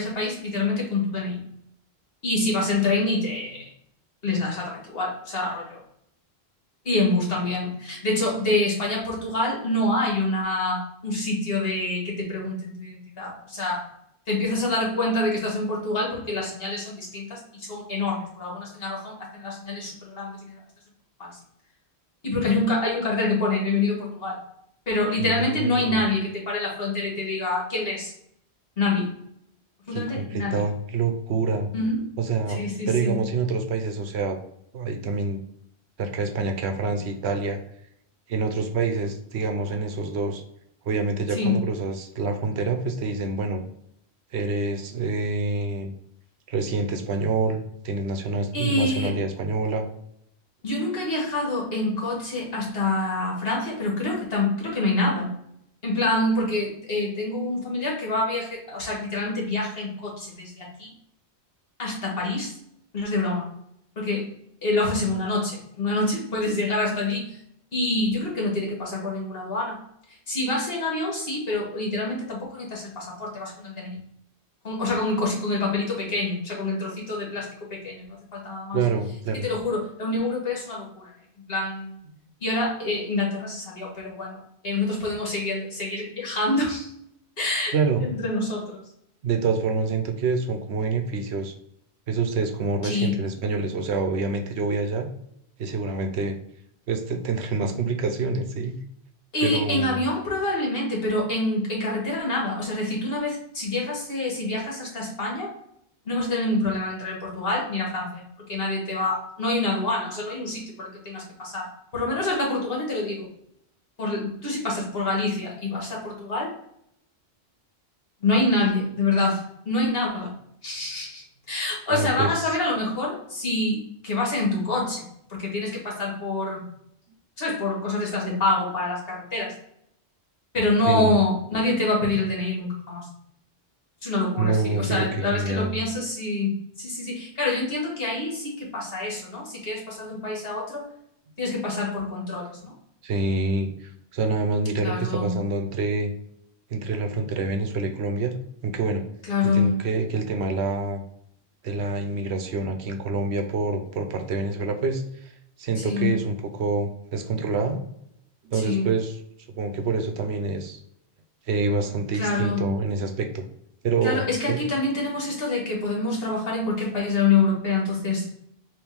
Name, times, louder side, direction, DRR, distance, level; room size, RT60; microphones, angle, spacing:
voice 1, 0.0-1.4 2.2-3.6 4.2-5.8 6.9-13.8 14.3-20.5 21.2-21.3 22.2-24.4 24.9-28.1 28.8-29.1 29.9-30.6 31.7-32.1 32.6-33.2 41.3-41.6 48.5-49.2 50.6-55.3 55.8-60.9 61.8-62.6 62.9-63.5 64.0-64.3 64.6-67.3 67.7-69.8 70.3-74.0 74.6-78.8 79.4-81.1 81.5-82.0 82.4-84.4 84.6-86.9 87.4-87.7 88.0-88.8 92.8-93.2 99.3-105.5 106.1-108.2 108.5-113.3 114.0-116.5 118.2-120.3 120.6-125.0 125.3-126.7 127.4-129.5 130.5-133.1 134.0-140.9 141.4-142.7 144.8-145.4 149.3-149.7 155.8-156.2 158.6-158.9 162.2-162.7 164.0-168.3, left 2 dB, 60° left, -3 dB, 1.7 m, -26 dB
voice 2, 25.2-26.0 29.9-31.7 32.2-34.4 34.7-35.4 36.0-37.6 38.3-40.4 40.8-43.6 44.3-45.9 46.5-49.9 78.7-79.5 87.7-88.1 89.2-91.5 92.1-95.1 95.6-96.4 96.9-98.7 99.4-100.1 121.9-122.5 130.9-131.1 134.4-135.8 143.0-146.1 146.7-148.3 148.6-149.0 149.4-151.0 151.6-155.3 155.6-157.8 158.4-159.2 159.6-160.8 161.5-163.4 163.8-164.6, right 3 dB, 80° right, 6 dB, 1.0 m, -26 dB
3.6 x 3.1 x 4.5 m, 0.74 s
omnidirectional pair, 1.1 m